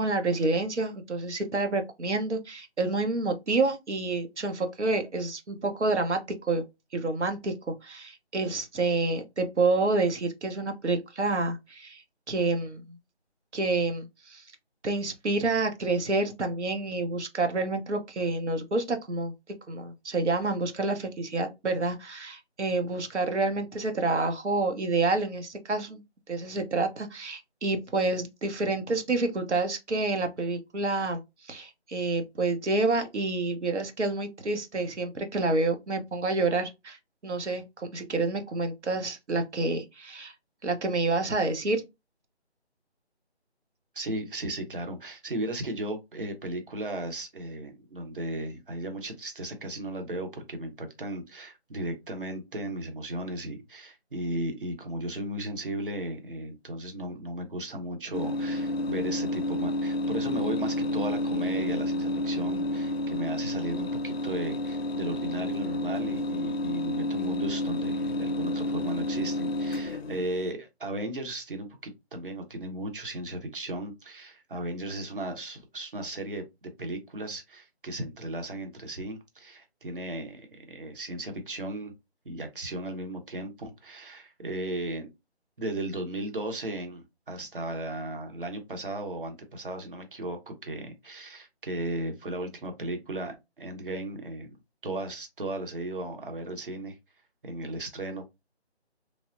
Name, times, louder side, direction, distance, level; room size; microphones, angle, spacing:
voice 1, 0.0-6.2 6.5-6.6 6.9-13.0 13.5-14.4 14.8-19.3 19.7-26.0 26.3-37.0 37.2-40.3 40.6-41.8, right 3 dB, 90° right, 0.9 m, -28 dB
voice 2, 43.9-76.4 76.8-81.9 82.2-85.1 85.6-94.6 94.8-97.0 97.4-98.3, right 1 dB, 50° right, 0.8 m, -36 dB
sound 1, 58.1-70.5, left 1 dB, 65° left, 0.5 m, -30 dB
3.2 x 2.1 x 2.4 m
figure-of-eight pair, 170°, 33 cm